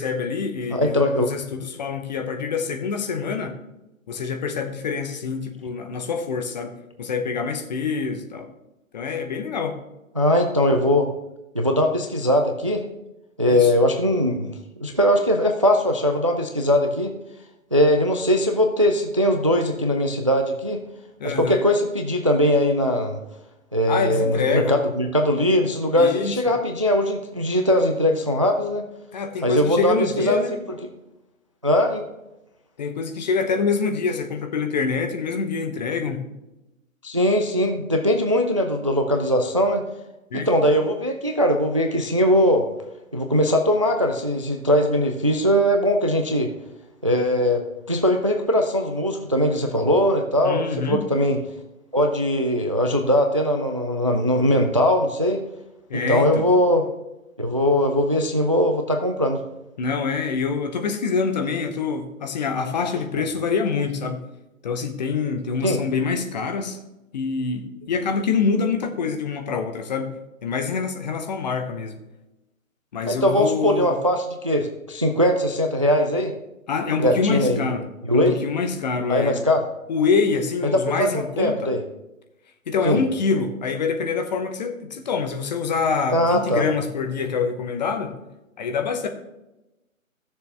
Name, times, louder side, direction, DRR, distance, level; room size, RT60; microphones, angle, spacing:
voice 1, 0.0-3.5 4.1-6.7 7.0-8.5 8.9-9.8 13.4-13.7 21.2-21.6 23.9-24.8 25.9-26.4 29.1-30.5 32.8-36.3 40.3-40.5 50.4-51.0 55.9-56.4 59.8-64.3 64.6-66.8 67.1-70.1 70.4-72.0 72.9-73.9 76.7-77.8 78.1-79.4 79.9-81.7 82.7-88.2 88.6-89.1, left 5 dB, 30° left, 6 dB, 1.0 m, -25 dB
voice 2, 0.7-1.3 10.2-11.1 11.5-12.8 13.4-14.5 14.8-17.1 17.7-20.8 21.2-23.2 23.7-28.8 29.4-30.6 31.6-32.0 37.0-39.8 40.3-42.7 43.1-46.5 47.0-51.4 51.9-55.4 55.9-56.8 57.4-59.4 65.6-65.8 73.1-76.3 77.0-77.6 78.0-78.4 79.1-79.6 80.6-81.8 82.8-83.0 86.1-86.7, equal, 25° right, 4 dB, 0.4 m, -20 dB
14.5 x 6.8 x 3.4 m, 0.95 s
figure-of-eight pair, 135°, 41 cm